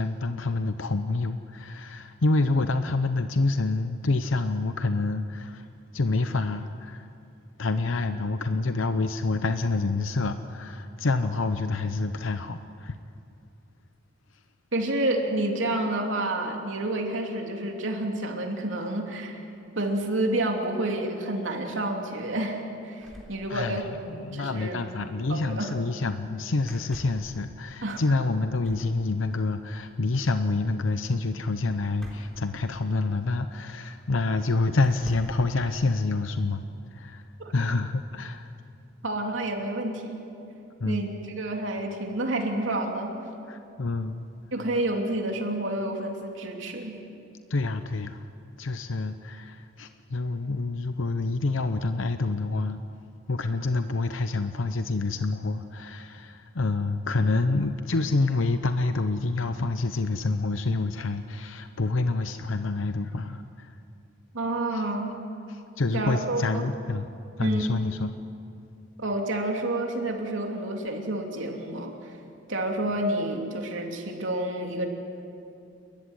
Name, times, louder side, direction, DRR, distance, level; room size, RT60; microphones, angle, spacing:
voice 1, 0.0-5.6 5.9-7.1 7.6-12.9 23.5-36.7 36.9-37.2 37.5-38.5 40.8-41.0 43.5-44.3 47.5-48.2 48.6-52.8 53.3-63.7 65.8-67.1 67.4-68.1, left 3 dB, 85° left, 9 dB, 0.8 m, -27 dB
voice 2, 14.7-19.4 19.7-23.9 24.3-24.8 25.3-25.7 27.8-28.0 37.4-37.5 39.0-40.2 40.8-43.1 44.5-47.0 64.3-65.2 65.9-66.6 67.4-67.7 69.0-72.1 72.5-74.9, right 1 dB, 80° right, 1 dB, 3.0 m, -29 dB
sound 1, 23.0-24.1 24.3-24.4 24.6-24.8 26.6-27.3 28.6-29.0 31.9-33.1 34.0-34.1 34.8-35.5, equal, 5° left, 3.5 m, -45 dB
29.5 x 14.0 x 9.8 m, 2.6 s
head